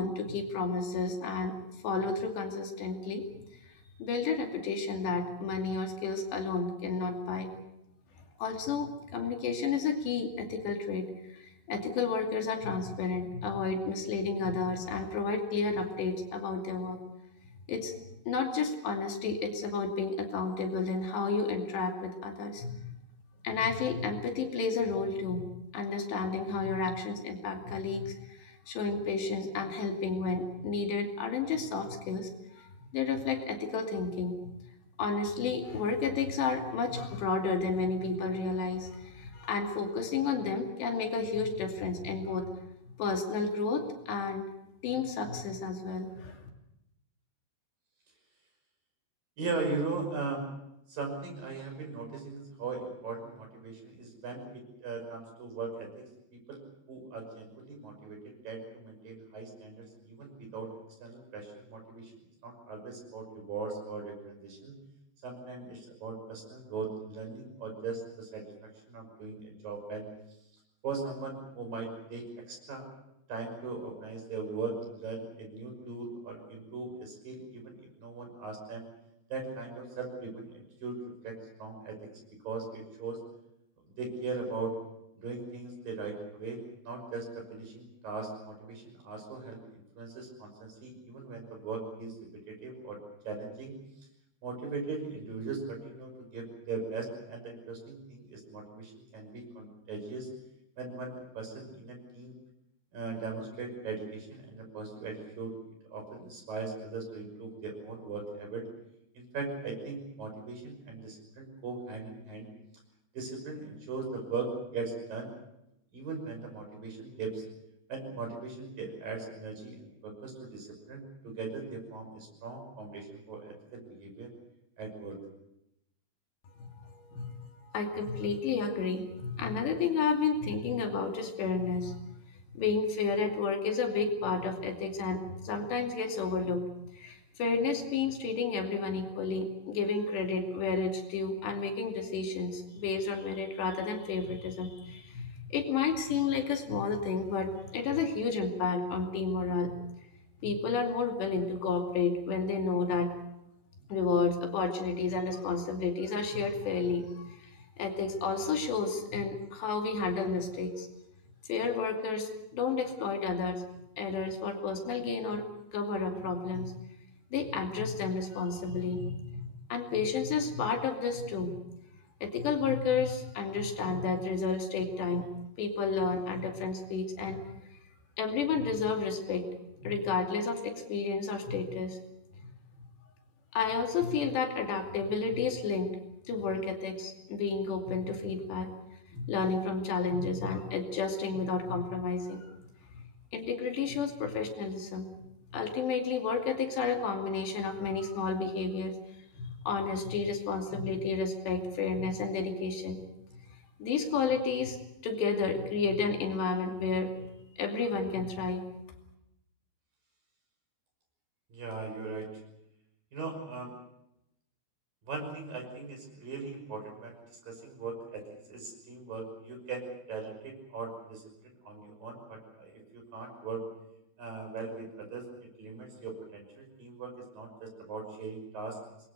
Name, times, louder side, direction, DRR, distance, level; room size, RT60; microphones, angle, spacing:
voice 1, 0.0-1.6 1.8-3.3 4.0-7.5 8.4-11.1 11.3-11.4 11.7-17.0 17.7-17.9 18.3-22.9 23.4-32.3 32.6-34.5 35.0-42.5 42.9-44.5 44.8-46.4 126.6-127.5 127.7-132.1 132.5-136.6 136.9-149.8 150.4-153.1 153.9-157.4 157.8-160.9 161.5-163.6 164.0-165.4 165.7-166.8 167.3-171.6 172.2-175.3 175.6-177.4 178.2-179.5 179.8-182.0 182.4-182.5 182.8-182.9 183.5-186.0 186.3-188.7 189.1-192.4 192.9-193.1 193.3-195.1 195.5-198.9 199.3-203.0 203.3-203.4 203.8-207.3 207.6-208.7, left 4 dB, 75° left, 3 dB, 4.8 m, -31 dB
voice 2, 49.4-50.4 50.9-56.1 56.3-56.6 56.9-60.7 61.0-62.1 62.4-64.7 65.2-70.1 70.8-72.9 73.3-78.9 79.3-81.0 81.2-82.0 82.4-83.2 83.9-84.8 85.2-92.1 92.5-93.0 93.2-93.7 94.4-100.3 100.8-102.4 102.9-105.5 105.9-108.6 109.2-112.5 113.1-115.3 115.9-117.4 117.9-124.3 124.8-125.2 211.5-212.3 213.1-213.7 215.0-223.6 224.2-228.8, right 4 dB, 50° right, 3 dB, 7.5 m, -39 dB
27.5 x 21.5 x 6.8 m, 0.83 s
omnidirectional pair, 5.0 m